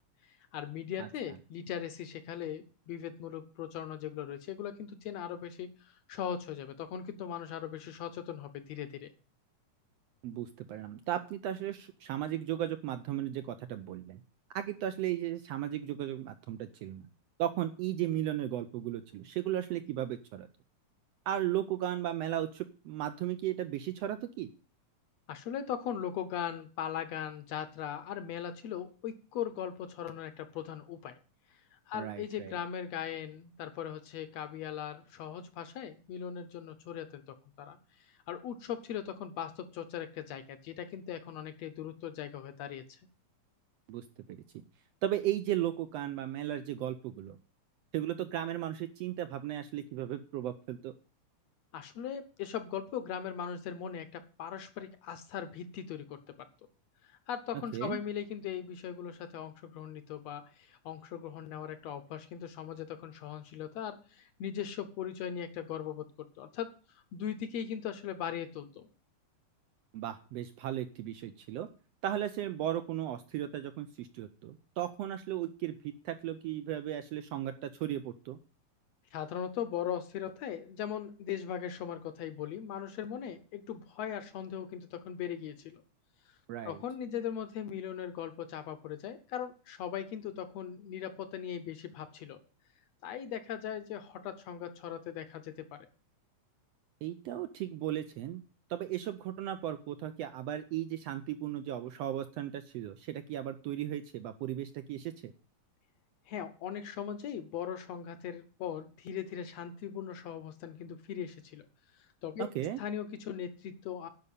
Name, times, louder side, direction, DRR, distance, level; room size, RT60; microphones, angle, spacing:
voice 1, 0.2-9.1 25.3-31.2 31.5-43.0 51.7-56.5 57.0-68.9 79.1-85.8 86.3-86.4 86.6-92.4 93.0-95.8 106.3-111.7 112.2-112.5 112.8-114.1, left 9 dB, 70° left, 11 dB, 1.7 m, -39 dB
voice 2, 10.2-14.2 14.5-17.1 17.4-20.5 21.3-24.5 31.9-32.6 43.9-44.4 45.0-47.4 47.9-50.9 57.7-58.0 69.9-71.7 72.0-78.4 86.5-86.8 97.0-98.4 98.7-105.3 112.4-112.8, right 12 dB, 80° right, 10 dB, 1.5 m, -36 dB
11.0 x 5.4 x 8.3 m, 0.38 s
omnidirectional pair, 3.5 m